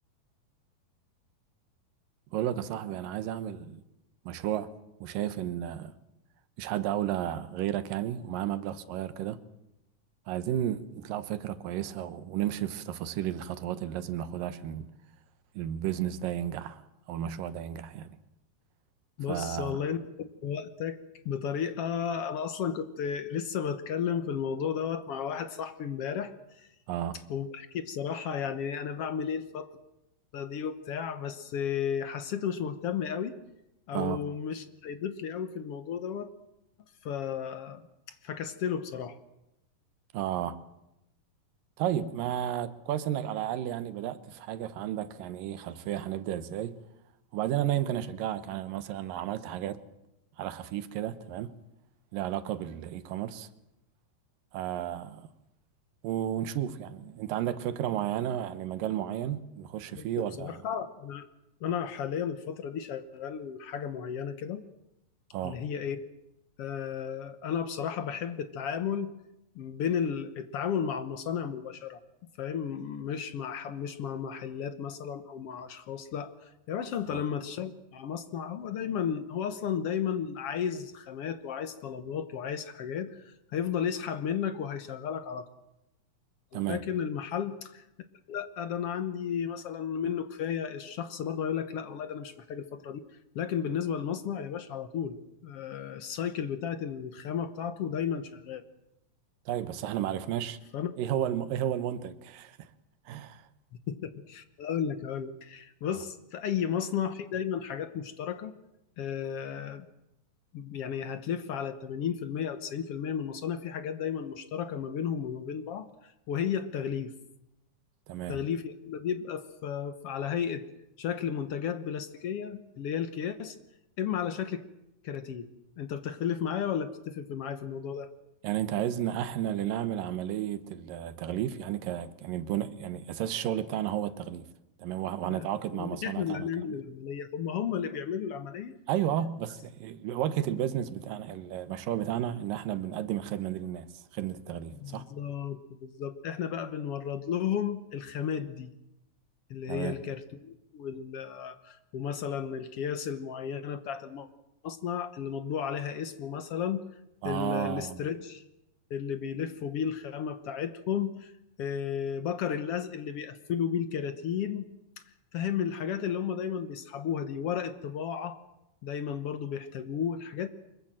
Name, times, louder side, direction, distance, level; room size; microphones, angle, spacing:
voice 1, 2.3-3.8 4.3-4.7 5.0-5.9 6.6-9.4 10.3-14.9 15.5-16.8 17.1-18.2 19.3-19.8 26.9-27.2 33.9-34.2 40.1-40.6 41.8-46.8 47.3-49.8 50.4-51.5 52.1-53.5 54.5-55.3 56.0-60.6 65.3-65.6 77.1-77.3 86.5-86.8 99.5-100.6 101.0-102.7 103.1-103.4 105.9-106.0 118.1-118.4 128.4-134.5 134.8-136.7 138.9-145.1 149.7-150.0 157.2-158.0, right 11 dB, 75° right, 2.7 m, -32 dB
voice 2, 19.2-21.0 21.2-26.7 27.3-29.7 30.3-33.3 33.9-36.3 37.0-37.8 38.1-39.2 59.9-61.3 61.6-64.6 65.4-66.0 66.6-69.1 69.5-85.5 86.5-87.8 88.3-93.0 93.3-95.2 95.4-98.6 100.7-100.9 103.9-108.5 109.0-109.8 110.5-117.1 118.3-120.6 121.0-123.6 124.0-124.6 125.0-125.5 125.8-128.1 135.3-135.5 135.7-138.7 144.8-148.7 149.5-154.3 154.6-156.8 157.2-158.4 158.9-161.3 161.6-164.7 165.3-168.4 168.8-170.5, left 8 dB, 70° left, 1.4 m, -33 dB
24.5 x 21.5 x 7.6 m
omnidirectional pair, 4.1 m